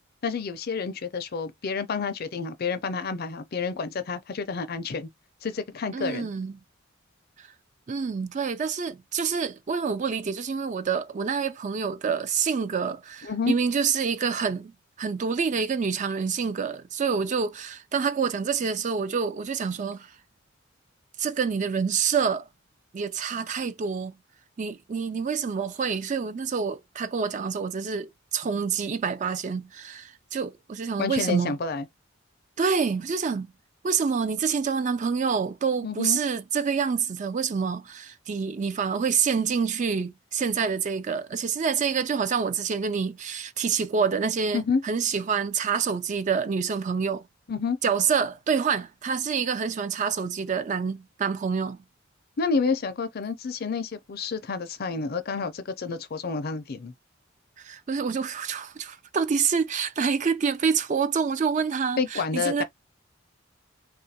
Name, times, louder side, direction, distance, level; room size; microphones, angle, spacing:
voice 1, 0.2-5.1 5.4-6.3 13.2-13.5 31.0-31.8 35.8-36.2 44.5-44.8 47.5-47.8 52.4-56.9 62.0-62.6, left 5 dB, 50° left, 0.5 m, -29 dB
voice 2, 5.9-6.6 7.4-7.5 7.9-14.7 15.0-20.1 21.2-22.5 22.9-24.1 24.6-31.5 32.6-33.5 33.8-47.2 47.8-51.8 57.6-62.6, right 6 dB, 35° right, 0.4 m, -27 dB
3.6 x 2.4 x 2.7 m
head